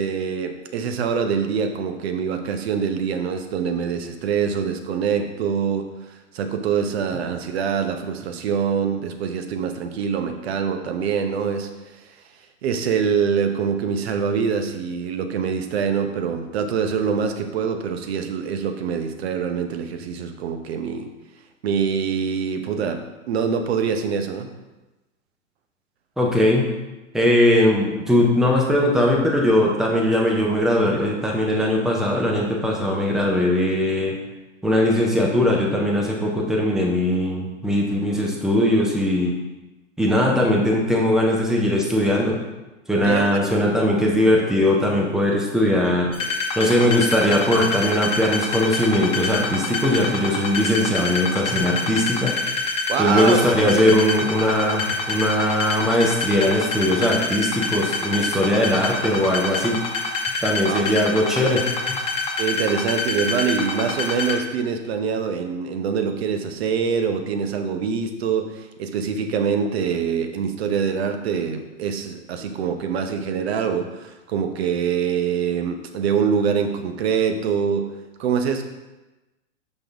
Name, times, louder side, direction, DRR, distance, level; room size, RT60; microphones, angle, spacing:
voice 1, 0.0-12.1 12.6-21.1 21.6-24.5 43.0-43.7 52.9-53.4 60.6-60.8 62.4-77.9 78.2-78.6, right 6 dB, 50° right, 6 dB, 0.9 m, -24 dB
voice 2, 26.2-26.7 27.1-34.1 34.6-39.3 40.0-42.4 42.9-46.1 46.6-52.3 53.0-59.8 60.4-62.0, left 1 dB, ahead, -2 dB, 0.4 m, -20 dB
sound 1, 46.1-64.3, left 4 dB, 15° left, 1.0 m, -26 dB
6.3 x 5.5 x 3.5 m, 1.1 s
hypercardioid pair, 115°, 40 cm